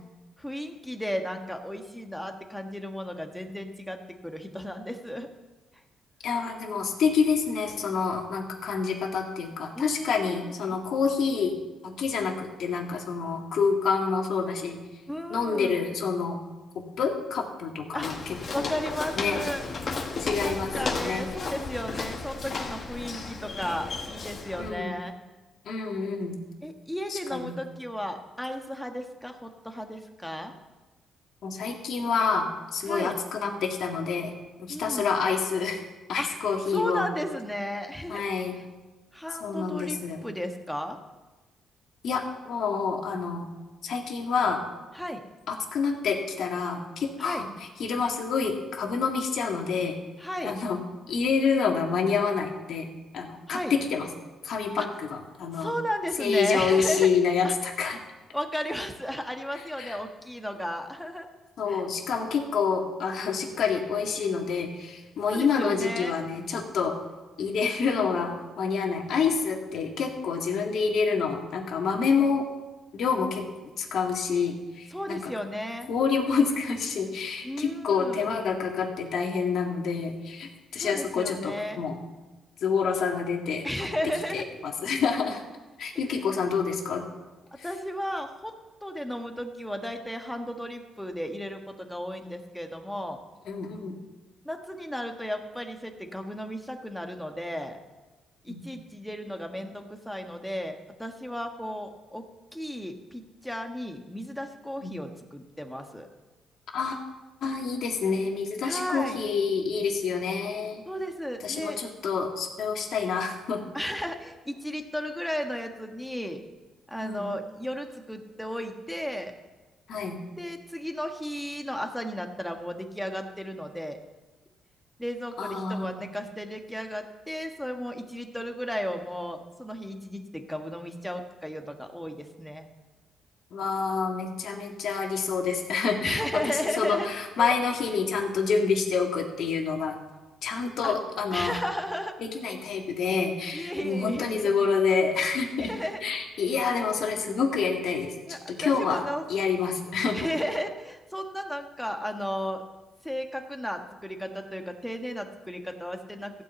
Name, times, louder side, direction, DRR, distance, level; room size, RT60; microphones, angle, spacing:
voice 1, 0.4-5.3 9.7-10.8 15.1-15.8 17.9-19.6 20.4-25.1 26.6-30.5 32.9-33.2 34.7-35.1 36.2-36.4 36.7-38.2 38.5-38.6 39.1-41.0 44.9-45.2 47.2-47.4 50.2-50.6 53.5-53.8 54.8-54.9 55.5-57.1 57.4-57.5 58.3-61.3 61.7-61.8 65.2-66.2 74.9-75.9 77.4-78.3 80.8-81.8 83.6-84.4 86.1-86.2 87.6-88.5 88.8-93.2 94.4-97.8 98.4-106.1 108.6-109.2 110.9-111.8 113.7-116.4 116.9-119.3 120.3-124.0 125.0-132.6 136.0-137.1 137.4-137.5 137.9-138.0 140.8-140.9 141.3-142.1 142.5-142.6 143.5-144.5 145.6-146.0 148.3-149.2 150.1-152.6 153.0-156.3, equal, 5° left, 4 dB, 1.5 m, -34 dB
voice 2, 6.2-11.5 11.8-14.8 15.3-16.4 17.0-18.7 19.2-19.4 20.2-21.2 23.0-23.2 24.6-24.9 25.7-26.4 27.1-27.6 31.4-34.3 34.6-35.8 36.1-37.1 38.1-38.5 39.4-40.2 42.0-43.5 43.8-44.6 45.5-47.5 47.8-50.0 50.4-50.8 51.1-52.9 53.1-54.1 54.4-55.8 56.2-58.0 59.8-60.0 61.6-67.0 67.4-72.5 72.9-73.4 73.8-75.3 75.9-82.0 82.6-83.7 84.3-85.4 85.8-87.0 93.5-94.0 98.5-98.6 104.8-104.9 106.7-107.0 107.4-110.8 111.4-113.6 117.0-117.3 119.9-120.2 125.4-126.1 133.5-140.0 140.4-141.6 142.2-145.7 146.0-149.0 149.3-150.2, left 5 dB, 65° left, 2 dB, 2.0 m, -28 dB
Walk footsteps, 18.0-24.7, left 4 dB, 45° left, 1.7 m, -34 dB
15.0 x 5.5 x 8.2 m, 1.2 s
cardioid pair, 90°, 0 cm